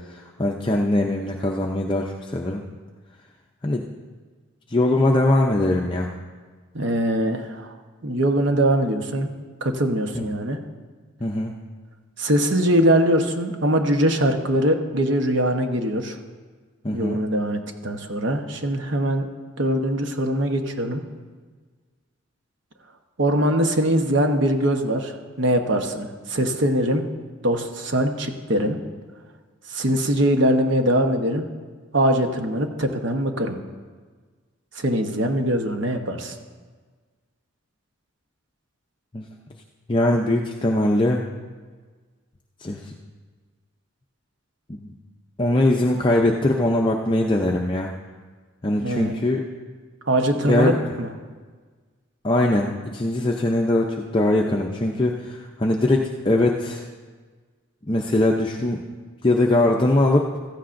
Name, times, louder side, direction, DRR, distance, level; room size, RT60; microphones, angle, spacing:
voice 1, 0.1-2.6 3.6-3.8 4.7-6.1 10.1-10.2 11.2-11.6 16.8-17.2 39.1-39.3 39.9-41.2 42.6-42.9 44.8-44.9 45.4-47.9 48.6-49.4 50.4-50.7 52.2-56.8 57.9-58.8 59.2-60.3, left 1 dB, 25° left, 0 dB, 0.5 m, -21 dB
voice 2, 6.7-7.7 8.0-9.3 9.6-10.6 12.2-16.2 16.9-19.3 19.6-21.0 23.2-27.0 27.4-28.8 29.7-31.5 31.9-33.6 34.7-36.4 48.8-49.1 50.1-50.7 51.0-51.1, right 1 dB, 55° right, 5 dB, 1.0 m, -22 dB
15.5 x 13.5 x 2.6 m, 1.5 s
head